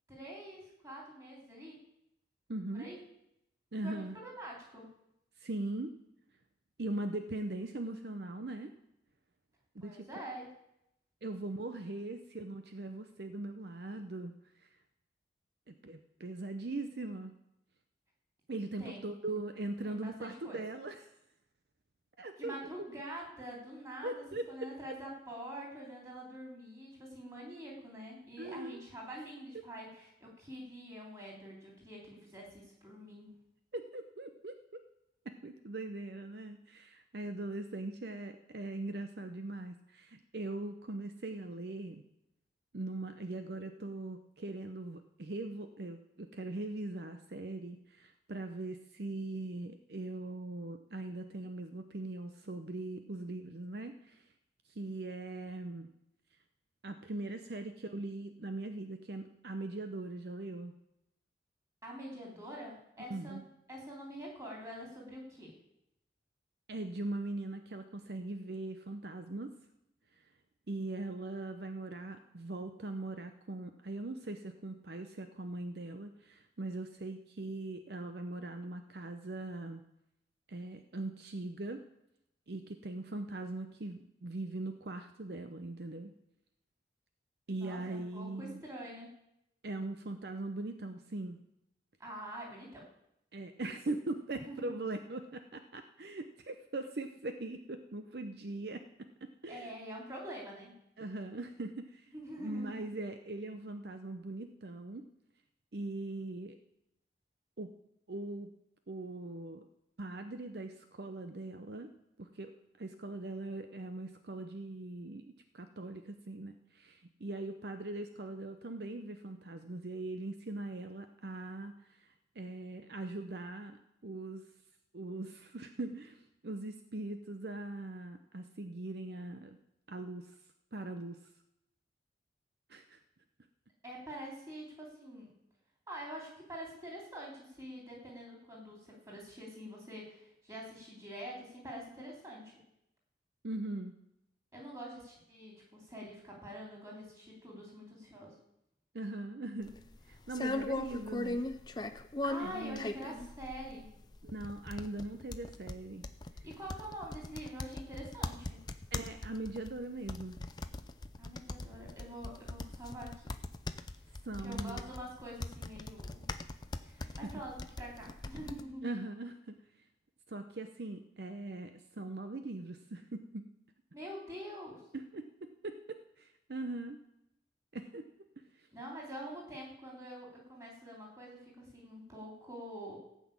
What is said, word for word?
três, quatro meses ali, uhum. por aí, foi uhum. muito problemático. Sim, e uma dependência emocional, né? Do pois tipo, é. Eu vou morrer se eu não tiver você do meu lado. É pesadíssima. Ele o tempo Tem. todo entrando no quarto coisa. dela. De madrugada, do nada, se escondendo atrás da porta, olhando ela dormir, tipo assim, maníaco, né? E a gente achava lindo, tipo, ai, eu queria um Edward, eu queria que ele fizesse isso por mim. É muito doideira, né? Aí adolescente é, é engraçado demais. Eu comecei a ler numa, e agora eu tô querendo revo, eu, eu quero revisar a série para ver se eu ainda tenho a mesma opinião sobre os livros, né? Que é a primeira série que eu li na minha vida, que é A Mediadora, já leu? A Mediadora? Essa, uhum. essa eu não me recordo. Ela é sobre o quê? É de uma menina que ela consegue ver fantasmas e ela vai morar, volta a morar com... Aí eu não sei se é com o pai ou se é com a mãe dela, mas eu sei que ela vai morar numa casa é, antiga e que tem um fantasma que vive no quarto dela, entendeu? E Nossa, aí... é um pouco estranho. É um fantasma bonitão, sim. Ah, é bonitão. É, não tem problema. Se fosse feio, não podia. É, é um problema, né? Uhum. Mas é, ele é um fantasma bonitão e o, o, o padre da escola dela, porque a escola dela é uma escola de tipo católica, assim, né? E aí o padre da escola dela também vê fantasmas, e aí ele ensina ela a é, ajudar os, os, os espíritos a, a seguirem a, a luz, para a luz. É, parece, tipo assim... Ah, eu acho que parece interessante, se dependendo quando você for assistir, assim, você já assistir direto, assim, parece interessante. Uhum. Eu não gosto de assistir, tipo, série e ficar parando, eu gosto de assistir tudo, eu sou muito ansiosa. Uhum. Não, Soundwalk Recording Track one. Ah, eu achei que era a série. Não, ainda não teve a série. E qual que é o nome desse livro? Eu achei interessante. É A Mediadora mesmo. A Mediadora. Eu vou, eu vou salvar aqui. São... Eu gosto de umas coisas assim meio... Vai pra lá, daqui pra cá. Uhum. Só que assim, é... são nove livros. Meu Deus! Uhum. Não, mas eu arrumo tempo quando eu, eu começo a ler uma coisa, eu fico assim um pouco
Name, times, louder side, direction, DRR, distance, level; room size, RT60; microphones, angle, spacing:
voice 1, 0.1-1.8 2.7-3.0 3.8-4.9 9.8-10.5 18.8-19.1 19.8-20.6 22.4-33.3 61.8-63.4 63.7-65.6 87.5-89.1 92.0-92.8 94.3-94.8 99.5-100.8 102.1-102.8 133.8-135.3 135.9-142.6 144.5-148.4 152.2-153.9 156.4-158.6 161.2-163.3 164.4-166.2 166.8-168.9 173.9-174.8 178.7-183.0, equal, 20° right, -2 dB, 3.4 m, -46 dB
voice 2, 2.5-2.9 3.7-4.2 5.4-5.9 6.8-8.7 9.7-10.1 11.2-14.3 14.6-14.7 15.7-17.3 18.5-21.1 22.2-22.9 24.0-24.7 28.4-28.8 33.7-34.8 35.3-42.0 42.7-54.2 54.7-55.9 56.8-60.7 63.0-63.4 66.7-69.5 70.7-79.8 80.5-81.8 82.5-86.1 87.5-88.6 89.6-91.4 93.3-98.8 99.2-99.7 101.0-102.1 102.4-105.1 105.7-106.6 107.6-107.7 108.1-108.5 108.9-109.7 110.0-111.9 112.2-121.7 122.0-122.1 122.4-124.5 124.9-129.6 129.9-130.3 130.7-131.2 132.7-133.0 143.4-143.9 148.9-149.7 150.1-151.5 152.4-152.9 154.2-156.1 158.9-160.4 164.2-164.9 167.0-167.3 168.8-169.6 170.3-173.5 174.9-177.0 177.7-178.1, right 2 dB, 65° right, 7 dB, 0.7 m, -41 dB
sound 1, 149.6-168.6, left 2 dB, 25° left, 0.5 m, -40 dB
15.0 x 6.1 x 8.7 m, 0.82 s
head